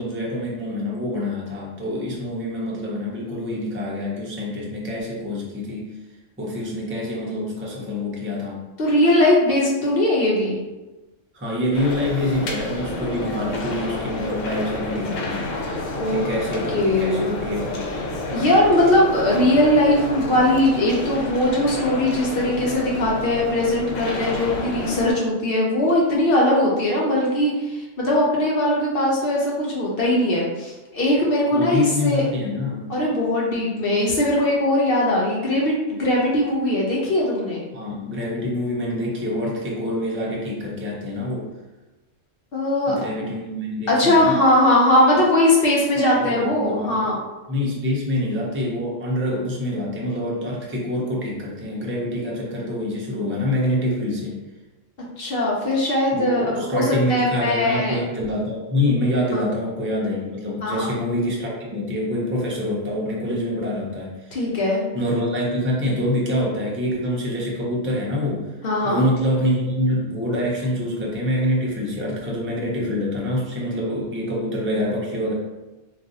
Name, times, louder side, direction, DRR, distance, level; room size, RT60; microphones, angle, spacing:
voice 1, 0.0-5.9 6.4-8.6 11.3-15.4 16.1-17.8 31.5-32.9 37.7-41.5 42.9-44.3 46.1-47.2 47.5-54.4 56.1-64.4 64.9-68.6 68.8-75.3, left 1 dB, 20° right, -4 dB, 0.3 m, -26 dB
voice 2, 8.8-10.6 16.0-16.2 16.7-17.3 18.3-32.2 32.9-37.6 42.5-43.0 43.9-47.2 55.2-58.0 59.3-59.4 60.6-60.9 64.3-64.8 68.6-69.0, left 1 dB, 55° left, -4 dB, 0.8 m, -20 dB
sound 1, 11.7-25.1, left 2 dB, 85° left, 1.0 m, -29 dB
2.5 x 2.4 x 3.8 m, 1.1 s
omnidirectional pair, 1.3 m